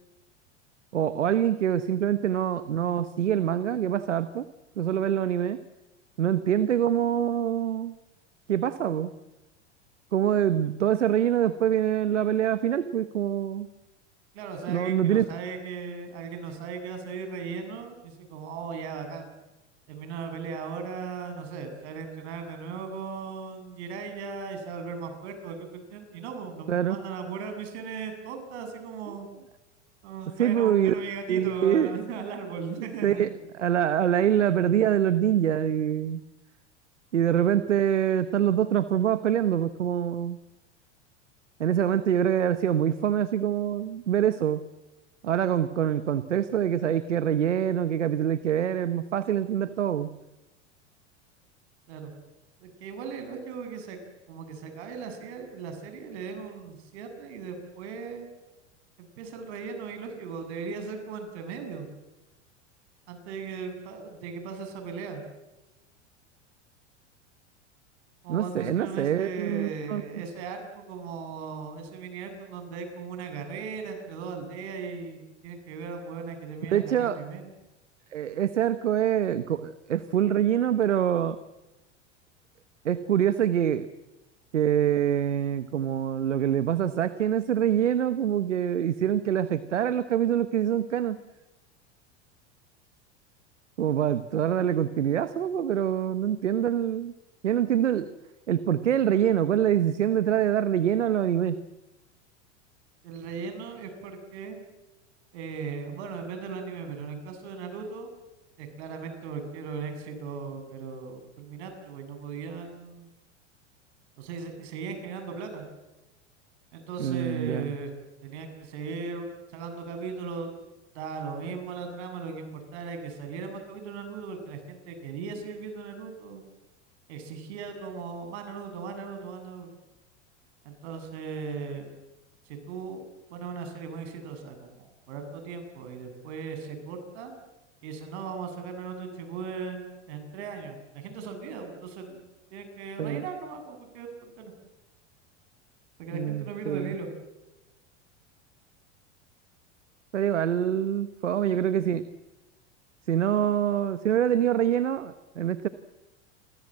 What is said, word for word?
O, o alguien que simplemente no, no sigue el manga, que pasa harto, que solo ve los animes, no entiende cómo... ¿Qué pasa, po? Como de- todo ese relleno después viene la pelea final, pues como... Claro, o sea, No, alguien no que no tiene... sabe que, alguien no sabe que va a salir relleno, dice como, oh, ya, bacán. Terminó la pelea ahora, no sé, se va a entrenar de nuevo con Jiraiya y se va a volver más fuerte, cualquier cuestión. Y no, pues, lo Claro. mandan a puras misiones tontas, así como, como Sí, traer a buscar a mi pues, y, gatito y- a- al árbol. sí, a la, a la isla perdida de los ninjas y, y de repente están los dos transformados peleando, pues como... En ese momento yo creo que habría sido muy fome así como ver eso. Ahora con, con el contexto de que sabéis qué relleno, qué capítulo hay que ver, es más fácil entender todo. Claro. Porque igual es lógico que se, como que se acabe la, se- la serie, le den un cierre y después empieza el relleno y lógico, debería ser como entre medio, antes de que, pa- de que pase esa pelea. Como No cuando sé, no sacaron sé. no- ese, ese arco, como ese mini arco en donde hay como una carrera entre dos aldeas y tienen que ver a los hueones que De terminan hecho, ganando primero. eh, ese arco es, co- es full relleno, pero es curioso que, que como lo que le pasa a Sasuke en ese relleno, como que hicieron que le afectaran los capítulos que sí son canon, como para tratar de darle continuidad, supongo, pero no entiendo el, yo no entiendo el, el porqué del relleno, cuál es la decisión detrás de dar relleno a los animes. El relleno es porque, eh, bueno, depende del anime, pero en el caso de Naruto, es claramente porque era un éxito, pero fulminante, pues no podían, o sea, y se- y seguían generando plata. Mm, ya. Entonces, tenían que seguir sacando capítulos, daba lo mismo a la trama, lo que importaba era que salieran más capítulos de Naruto, porque la gente quería seguir viendo Naruto, exigía como más Naruto, más Naruto, más Naruto. Entonces, si tú pones una serie muy exitosa como por harto tiempo y después se corta y dices, no, vamos a sacar Naruto Shippuden en tres años, la gente se olvida, pues, entonces tienen que Sí, rellenar nomás pues, porque, porque, porque la gente mm, no pierde el sí. hilo. Pero igual, fue, yo creo que sí. Si no, si no hubiera tenido relleno, en este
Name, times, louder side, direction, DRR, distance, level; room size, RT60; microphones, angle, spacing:
voice 1, 0.9-4.5 4.8-5.6 6.2-7.9 8.5-9.1 10.1-13.7 14.7-15.2 26.7-27.0 29.1-29.2 30.4-30.9 31.3-32.0 32.8-33.3 33.6-36.2 37.1-40.4 41.6-44.6 45.2-50.1 68.3-70.2 76.7-77.2 78.1-81.4 82.8-83.9 84.5-91.2 93.8-97.1 97.4-98.1 98.5-101.6 117.0-117.7 143.0-143.2 146.1-146.9 150.1-152.0 153.1-155.7, right 10 dB, 85° right, 12 dB, 1.3 m, -25 dB
voice 2, 14.3-19.3 19.9-29.3 30.0-33.2 51.9-52.1 52.6-54.0 54.3-58.3 59.0-61.9 63.1-65.2 68.2-77.5 103.0-104.6 105.3-108.1 108.6-113.1 114.2-115.6 116.7-117.9 118.2-119.3 119.5-120.5 120.9-126.4 127.1-129.7 130.6-131.9 132.5-133.0 133.3-137.3 137.8-142.2 142.5-144.5 146.0-147.1, right 5 dB, 65° right, 7 dB, 7.7 m, -37 dB
29.5 x 24.5 x 7.8 m, 1.0 s
hypercardioid pair, 90°, 35 cm